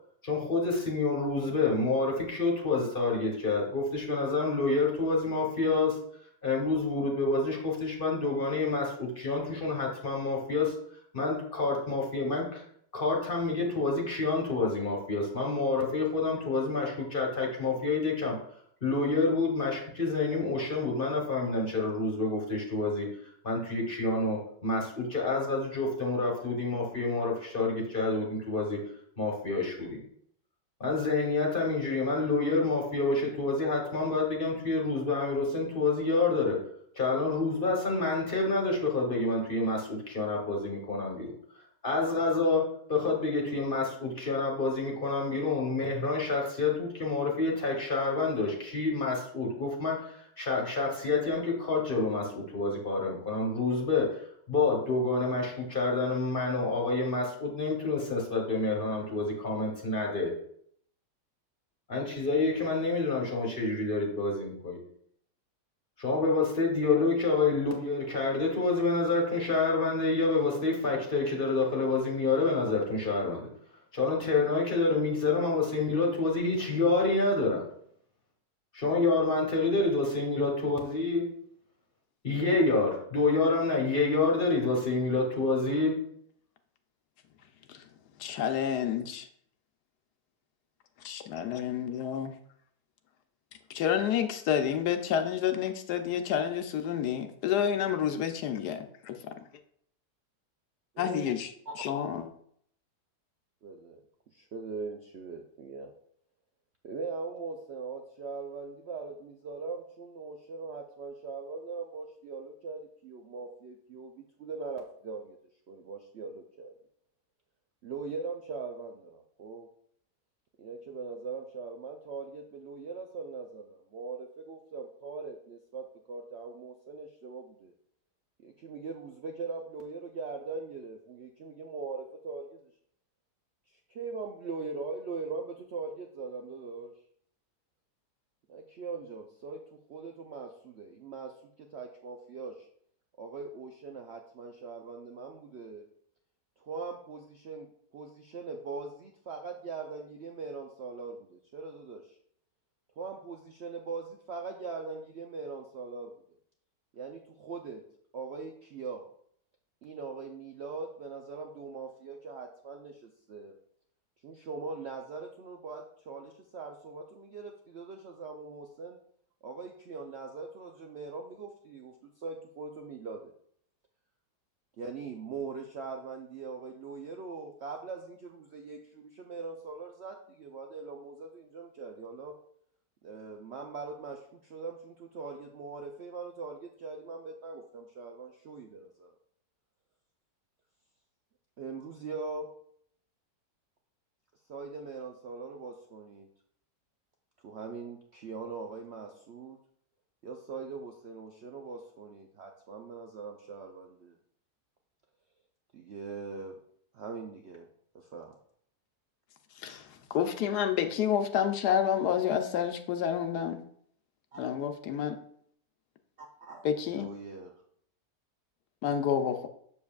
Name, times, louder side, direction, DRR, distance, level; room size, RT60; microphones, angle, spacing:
voice 1, 0.2-6.0 6.4-10.7 11.1-12.6 12.9-18.4 18.8-23.1 23.4-28.8 29.2-30.0 30.8-36.6 37.0-41.3 41.8-54.2 54.5-60.3 61.9-64.8 66.0-73.5 73.9-77.6 78.7-81.3 82.2-86.0, left 3 dB, 35° left, 0 dB, 1.2 m, -28 dB
voice 2, 88.2-89.3 91.0-92.4 93.7-98.8 101.0-101.5 101.8-102.3 209.6-209.8 210.1-213.6 214.4-215.2 216.6-217.1 218.8-219.5, left 9 dB, 75° left, 8 dB, 1.1 m, -29 dB
voice 3, 100.9-101.3 101.7-101.8 103.6-104.0 104.3-105.9 106.8-115.4 115.7-116.7 117.8-119.7 120.6-127.7 128.4-132.7 133.7-136.9 138.5-139.6 139.9-142.7 143.2-145.9 146.6-152.2 153.0-156.1 156.9-157.8 158.1-159.0 159.8-163.5 164.2-169.0 169.4-173.3 174.8-182.3 183.0-189.1 191.6-192.5 194.5-196.3 197.4-199.6 200.2-204.2 205.7-206.5 206.9-207.7 207.9-208.3 214.3-214.4 216.2-217.5, right 4 dB, 90° right, 3 dB, 0.5 m, -41 dB
7.1 x 6.5 x 2.3 m, 0.65 s
omnidirectional pair, 1.8 m